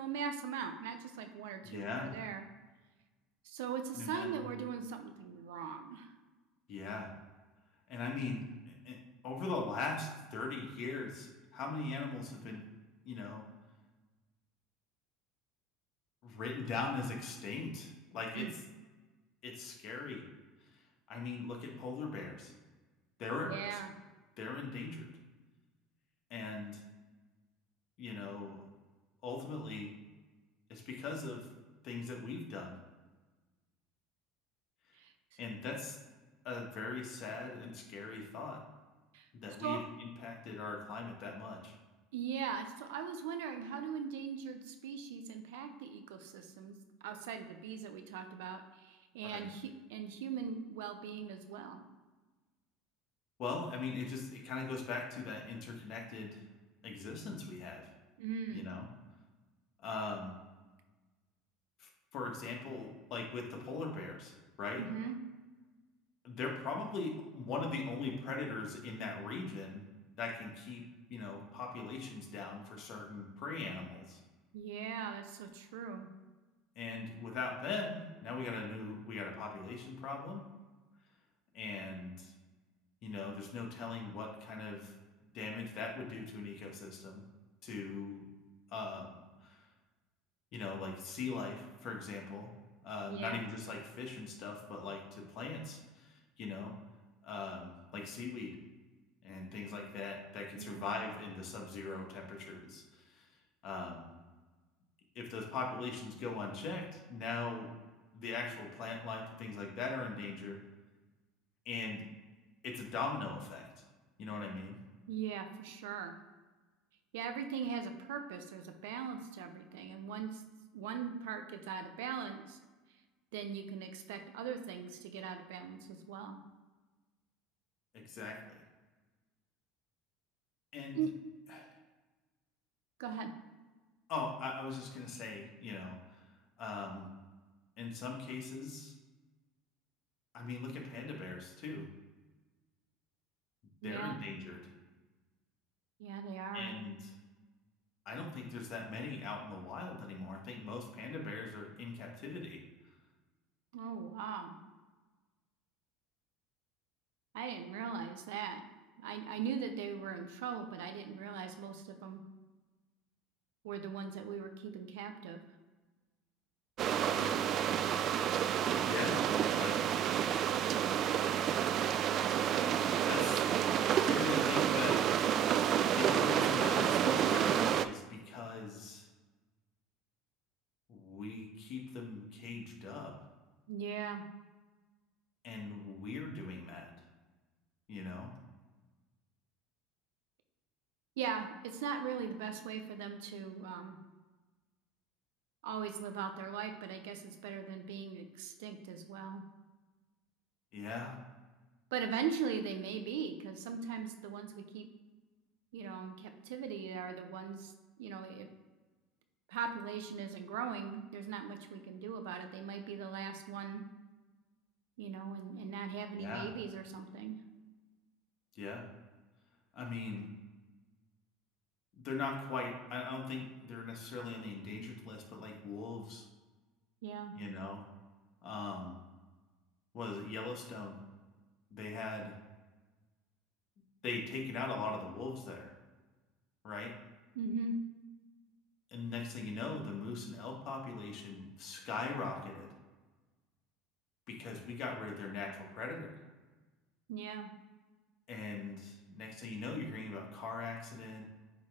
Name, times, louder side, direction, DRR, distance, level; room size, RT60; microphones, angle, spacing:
voice 1, 0.0-2.4 3.4-6.1 18.3-18.5 23.4-23.9 35.0-35.4 39.1-39.3 39.6-39.8 42.1-46.8 47.0-51.8 58.2-58.7 64.8-65.2 74.5-76.1 93.1-93.4 100.6-100.9 115.1-116.2 117.1-120.4 120.7-122.6 123.3-126.4 130.9-131.1 133.0-133.3 143.8-144.2 146.0-146.7 153.7-154.6 157.3-158.6 159.0-162.2 163.6-165.4 183.7-184.3 191.2-194.0 195.6-199.4 201.9-204.9 205.7-208.5 209.5-213.8 215.0-217.4 227.0-227.4 237.3-237.8 247.1-247.5, right 7 dB, 85° right, 8 dB, 0.6 m, -40 dB
voice 2, 1.6-2.1 3.9-4.4 6.7-7.1 7.9-9.0 9.2-12.6 13.0-13.4 16.2-18.5 19.4-20.2 21.1-22.5 23.2-23.8 24.4-25.1 26.3-26.8 28.0-28.6 29.2-29.9 30.7-31.5 31.8-32.8 35.4-36.0 36.4-38.6 39.3-41.7 49.2-49.5 53.4-56.4 56.8-57.9 58.5-58.8 59.8-60.4 61.8-64.8 66.2-69.8 70.2-70.8 71.1-74.2 76.7-80.4 81.5-82.3 83.0-84.9 85.3-87.2 87.6-88.2 88.7-89.7 90.5-92.5 92.8-96.7 97.2-98.5 99.2-103.2 103.6-104.1 105.1-107.7 108.1-110.6 111.6-112.0 112.6-113.8 114.2-114.8 127.9-128.5 130.7-131.0 131.5-131.7 134.1-136.0 136.6-137.1 137.8-138.9 140.3-141.9 143.8-144.6 146.5-147.1 148.0-152.6 167.1-167.4 168.7-169.2 169.5-169.8 171.7-172.3 173.1-173.4 173.9-175.0 175.9-179.1 180.9-183.1 185.4-186.9 187.9-188.3 200.7-201.2 216.1-216.5 218.5-218.8 219.7-220.3 222.0-226.3 227.3-227.8 228.4-229.0 229.9-231.0 231.7-232.4 234.0-235.7 236.6-236.9 238.9-242.7 244.3-246.2 248.3-251.3, left 4 dB, 55° left, 1 dB, 1.5 m, -41 dB
sound 1, 166.8-177.8, right 9 dB, 50° right, 0.4 m, -30 dB
8.4 x 3.2 x 3.6 m, 1.2 s
supercardioid pair, 100°, 0 cm